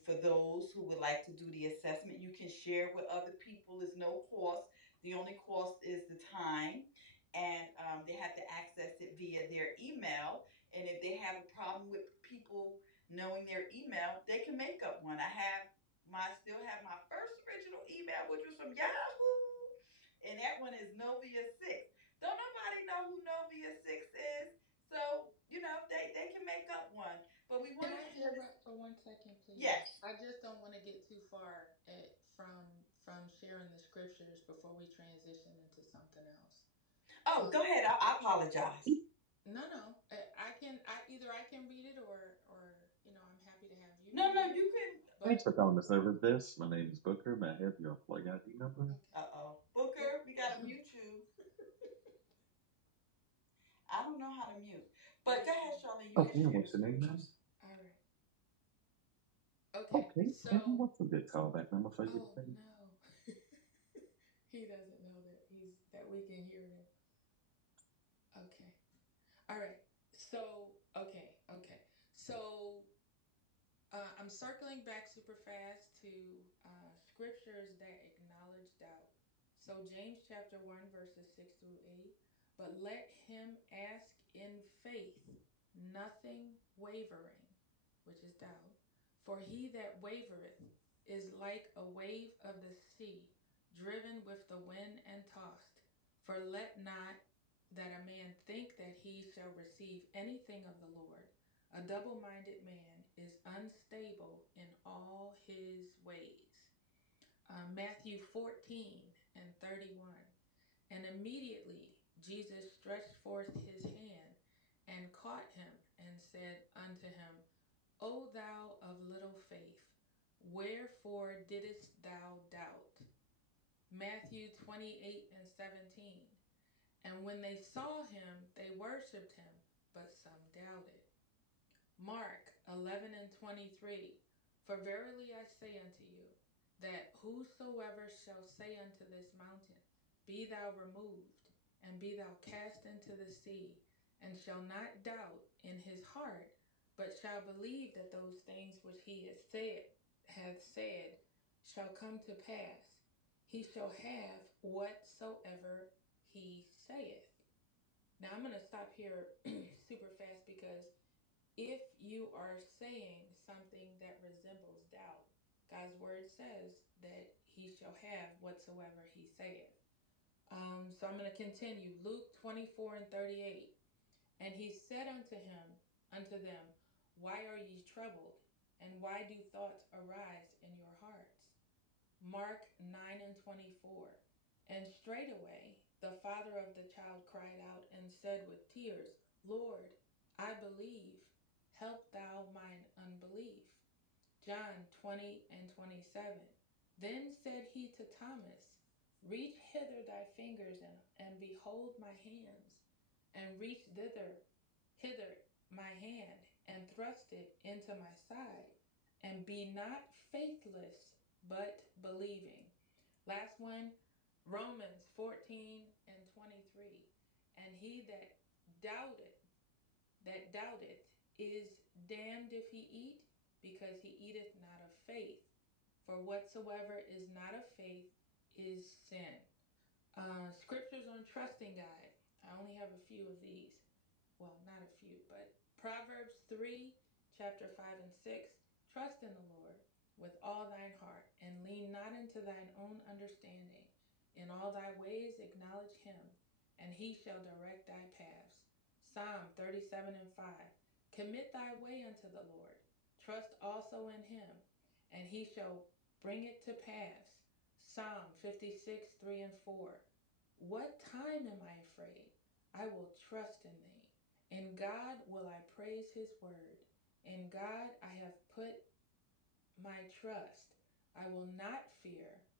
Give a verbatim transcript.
For those who would like to do the assessment, you can share with other people. There's no cost. The only cost is the time. And um, they have to access it via their email. And if they have a problem with people knowing their email, they can make up one. I have my still have my first original email, which was from Yahoo, and that one is Novia six. Don't nobody know who Novia six is, so you know they they can make up one. But we want to interrupt for one second, please. Yes. I just don't want to get too far at, from from sharing the scriptures before we transition into something else. Oh, um, go ahead. I, I apologize. No, no. I can. I either I can read it or or you know I'm happy to have you. No, no, you can. But, thanks for calling us over this. My name is Booker. May I have your flag I D number? Uh oh, Booker, we got to mute you. I don't know how to mute, but go ahead, Charlene. You okay, can what's your name, ma'am? All right. Okay. Okay. So what's a good callback number for you? Oh no, he doesn't know that he's that we can hear him. Okay. All right. So, okay. Okay. So, uh, I'm circling back super fast to uh, scriptures that acknowledge doubt. So, James chapter one, verses six through eight. But let him ask in faith, nothing wavering, which is doubt. For he that wavereth is like a wave of the sea, driven with the wind and tossed. For let not that a man think that he shall receive anything of the Lord. A double-minded man is unstable in all his ways. Uh, Matthew fourteen and thirty-one. And immediately Jesus stretched forth his hand and caught him and said unto him, O thou of little faith, wherefore didst thou doubt? Matthew twenty-eight and seventeen. And when they saw him, they worshipped him, but some doubted. Mark eleven and twenty-three. For verily I say unto you, that whosoever shall say unto this mountain, Be thou removed, and be thou cast into the sea, and shall not doubt in his heart, but shall believe that those things which he has said, hath said shall come to pass, he shall have whatsoever he saith. Now I'm going to stop here super fast, because if you are saying something that resembles doubt, God's word says that he shall have whatsoever he saith. Um, so I'm going to continue. Luke twenty-four and thirty-eight. And he said unto him, unto them, Why are ye troubled? And why do thoughts arise in your hearts? Mark nine and twenty-four. And straightway the father of the child cried out and said with tears, Lord, I believe, help thou mine unbelief. John twenty and twenty-seven. Then said he to Thomas, Reach hither thy fingers and, and behold my hands, and reach thither, hither my hand, and thrust it into my side, and be not faithless, but believing. Last one, Romans fourteen and twenty-three. And he that doubted, that doubted is damned if he eat, because he eateth not of faith. For whatsoever is not of faith is sin. Uh, scriptures on trusting God. I only have a few of these. Well, not a few, but Proverbs three, chapter five and six. Trust in the Lord with all thine heart, and lean not into thine own understanding. In all thy ways acknowledge him, and he shall direct thy paths. Psalm thirty-seven and five. Commit thy way unto the Lord. Trust also in him, and he shall bring it to pass. Psalm fifty-six, three and four. What time am I afraid? I will trust in thee. In God will I praise his word. In God I have put my trust. I will not fear,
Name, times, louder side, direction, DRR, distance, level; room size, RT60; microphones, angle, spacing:
voice 1, 0.0-12.7 13.1-15.6 16.0-21.8 22.2-24.5 24.9-25.2 25.5-27.9 28.2-28.4 29.5-29.8 37.1-38.9 44.1-45.0 49.1-51.1 53.9-56.6 56.8-57.3, left 1 dB, 10° left, -1 dB, 4.4 m, -41 dB
voice 2, 27.8-36.6 37.4-37.5 39.5-44.5 45.2-45.4 48.9-49.2 50.0-50.1 50.5-50.8 51.6-51.9 55.3-55.5 56.2-56.5 57.6-58.0 59.7-60.8 62.1-63.5 63.9-66.9 68.3-68.7 69.3-69.8 70.1-72.9 73.9-79.0 79.6-82.1 82.6-85.4 85.7-87.5 88.1-88.7 89.2-90.7 91.1-93.3 93.7-95.7 96.2-97.2 97.7-101.2 101.7-106.7 107.2-110.3 110.9-114.3 114.9-117.4 118.0-119.9 120.4-123.0 123.9-126.3 127.0-129.6 129.9-131.0 132.0-132.4 132.6-134.1 134.7-136.3 136.8-139.8 140.3-141.3 141.8-143.8 144.2-146.5 147.0-149.8 150.2-151.2 151.6-153.0 153.5-155.8 156.3-157.3 158.2-160.9 161.6-165.2 165.7-169.7 170.5-173.7 174.4-175.8 176.1-176.7 177.2-178.3 178.8-181.5 182.2-184.1 184.7-189.1 189.4-189.9 190.4-191.3 191.7-193.8 194.4-196.5 197.0-198.8 199.2-202.8 203.3-204.4 205.0-205.4 205.7-208.7 209.2-211.1 211.4-212.7 213.3-214.0 214.5-217.0 217.6-218.3 218.7-219.3 220.2-221.0 221.4-223.1 223.6-225.4 226.1-228.0 228.5-229.5 230.1-232.1 232.4-233.8 234.4-235.5 235.8-236.9 237.3-238.5 238.9-239.8 240.2-243.9 244.3-246.4 246.8-248.6 249.0-250.7 251.1-252.8 253.2-254.6 255.1-255.8 256.2-257.4 257.8-260.0 260.6-262.3 262.7-264.0 264.5-266.8 267.2-268.8 269.8-270.7 271.1-272.4, left 1 dB, 65° left, 1 dB, 3.6 m, -51 dB
voice 3, 45.2-49.0 56.2-57.2 60.2-62.1, right 10 dB, 65° right, 11 dB, 0.9 m, -35 dB
14.0 x 7.0 x 3.7 m, 0.31 s
omnidirectional pair, 1.8 m